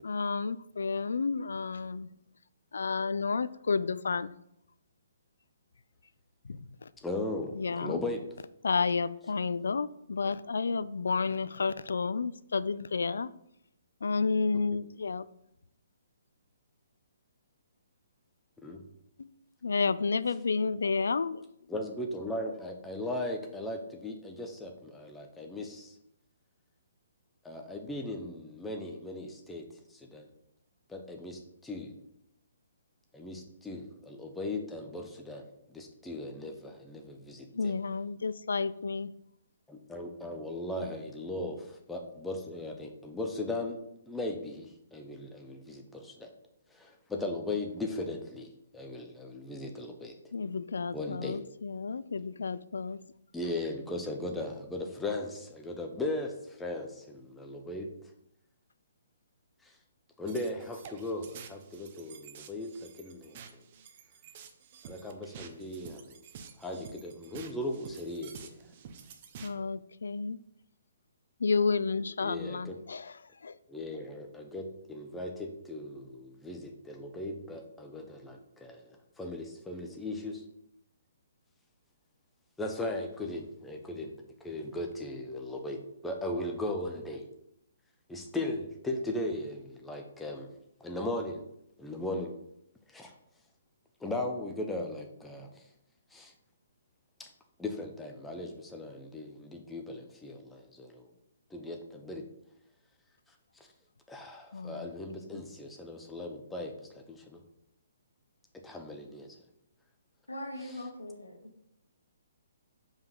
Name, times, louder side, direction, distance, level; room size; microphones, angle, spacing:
voice 1, 0.0-2.1 2.7-4.3 7.6-8.0 8.6-13.3 14.0-15.2 19.2-19.3 19.6-21.4 37.6-39.1 50.3-53.0 69.4-70.4 71.4-73.0 73.4-73.5 104.5-104.9, left 4 dB, 60° left, 0.3 m, -31 dB
voice 2, 7.0-8.2 14.5-14.6 18.6-18.8 21.7-25.9 27.4-30.3 30.9-31.9 33.1-37.8 39.7-43.8 44.1-46.3 46.7-50.2 50.9-51.4 53.3-57.9 59.6-59.7 60.2-63.6 64.8-66.2 66.6-68.5 72.2-72.8 73.7-80.4 82.6-84.1 84.4-87.2 88.1-90.5 90.8-91.4 91.8-92.3 92.9-93.1 94.0-95.5 96.1-96.3 97.2-97.3 97.6-101.1 101.5-102.2 104.1-107.4 108.6-109.3, left 1 dB, 5° left, 0.8 m, -38 dB
sound 1, 60.3-69.5, right 7 dB, 35° right, 0.7 m, -50 dB
voice 3, 110.3-111.4, left 1 dB, 75° left, 1.5 m, -40 dB
5.3 x 4.8 x 5.3 m
figure-of-eight pair, 130°, 0 cm